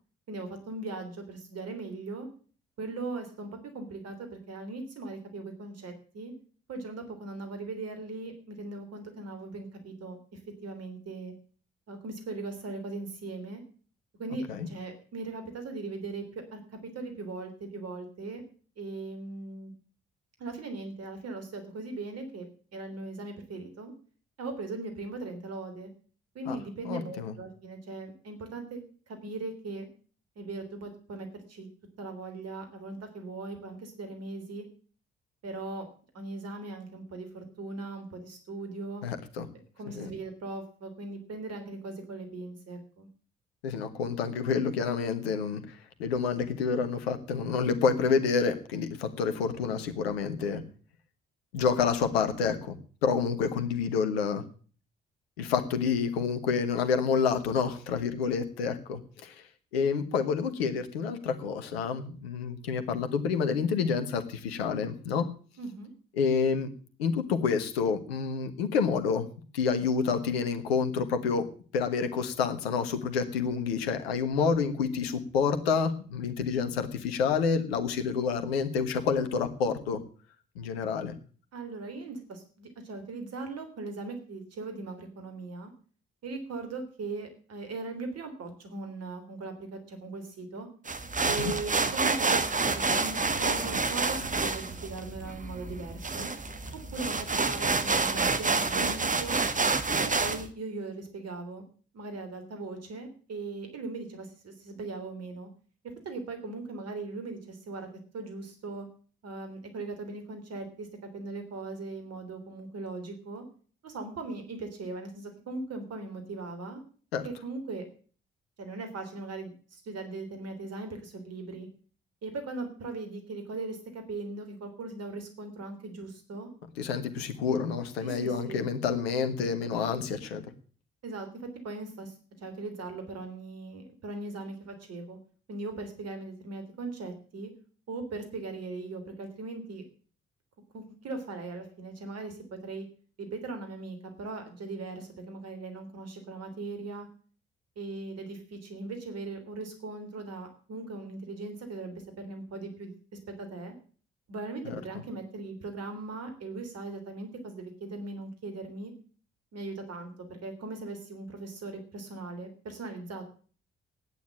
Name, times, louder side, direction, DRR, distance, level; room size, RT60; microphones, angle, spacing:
voice 1, 0.3-2.3 2.8-6.3 6.7-11.3 11.9-13.6 14.2-18.4 18.8-19.7 20.4-22.5 22.7-23.9 24.4-25.9 26.4-28.8 29.1-29.9 30.4-31.7 32.0-34.6 35.4-35.9 36.1-39.0 39.8-43.1 65.6-65.9 81.5-85.7 86.2-90.7 91.3-96.3 96.7-99.4 100.0-101.7 101.9-105.5 106.0-107.9 108.1-108.9 109.2-110.9 111.1-113.4 113.8-116.8 117.2-117.8 118.6-121.7 122.2-126.5 128.0-128.7 131.0-135.2 135.5-137.5 137.9-139.8 140.7-142.9 143.2-147.1 147.8-153.7 154.3-158.9 159.5-163.3, right 3 dB, 55° right, 6 dB, 3.5 m, -39 dB
voice 2, 26.8-27.3 39.0-39.5 39.9-40.1 43.6-50.6 51.5-52.7 53.0-54.4 55.4-59.4 59.7-65.3 66.2-66.7 67.0-69.3 69.5-71.5 71.7-80.0 80.5-81.1 91.2-91.5 117.1-117.2 126.8-130.4 154.6-154.8, left 5 dB, 80° left, 8 dB, 1.3 m, -28 dB
sound 1, 90.9-100.4, right 3 dB, 25° right, 1.6 m, -28 dB
sound 2, 93.2-93.4 93.7-93.9 94.2-94.4 94.7-94.9 95.2-95.4 95.7-95.9 96.2-96.3 96.7-96.8 97.2-97.3 97.6-97.8 98.1-98.3, right 3 dB, 80° right, 3.4 m, -49 dB
11.5 x 9.5 x 8.8 m, 0.42 s
figure-of-eight pair, 40°, 31 cm